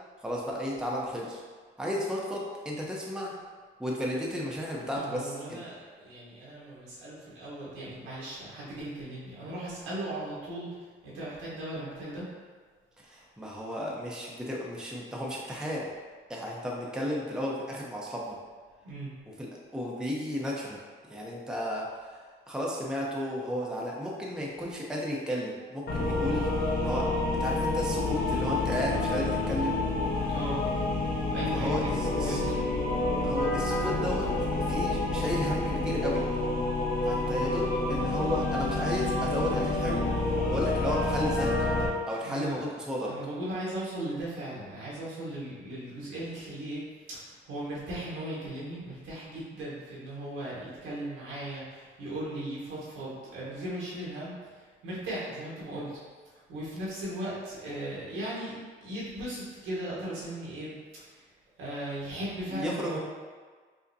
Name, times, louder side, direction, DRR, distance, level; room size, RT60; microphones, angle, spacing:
voice 1, 0.2-1.4 1.8-3.3 3.8-5.6 13.0-15.9 16.3-18.4 19.7-20.8 21.1-22.2 22.5-26.5 26.8-27.1 27.4-29.8 31.5-31.8 32.2-32.4 33.2-34.3 34.6-36.2 37.0-41.7 42.1-43.1 62.5-63.0, equal, 5° right, -3 dB, 0.6 m, -33 dB
voice 2, 4.9-12.3 18.8-19.1 30.3-30.6 31.3-32.4 42.2-42.6 43.1-56.0 56.5-58.5 58.8-61.3 61.6-63.0, right 1 dB, 85° right, -8 dB, 1.4 m, -37 dB
sound 1, 25.9-41.9, left 2 dB, 45° left, 0.9 m, -28 dB
5.1 x 2.1 x 2.6 m, 1.6 s
cardioid pair, 90°, 20 cm